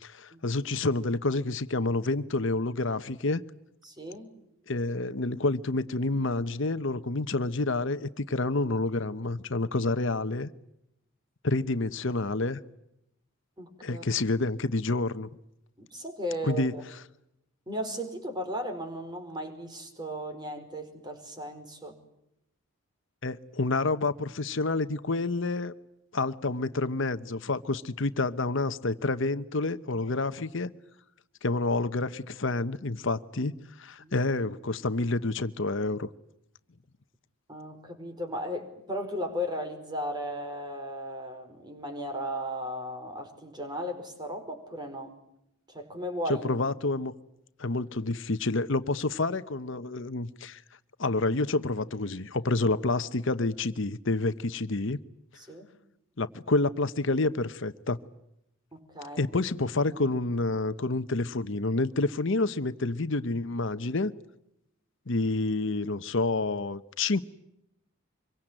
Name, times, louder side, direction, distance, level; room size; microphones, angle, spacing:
voice 1, 0.0-3.4 4.7-10.5 11.4-12.6 13.8-15.3 16.4-17.0 23.2-25.7 26.1-30.7 31.4-36.1 46.3-47.1 47.6-50.6 51.0-55.0 56.2-58.0 59.2-64.1 65.1-67.2, left 2 dB, 60° left, 1.0 m, -28 dB
voice 2, 3.8-4.3 13.6-14.0 15.8-16.7 17.7-22.0 34.0-34.1 37.5-45.1 45.7-46.5 55.4-55.7 58.7-59.3, equal, 20° right, 5.1 m, -36 dB
26.0 x 23.5 x 8.9 m
head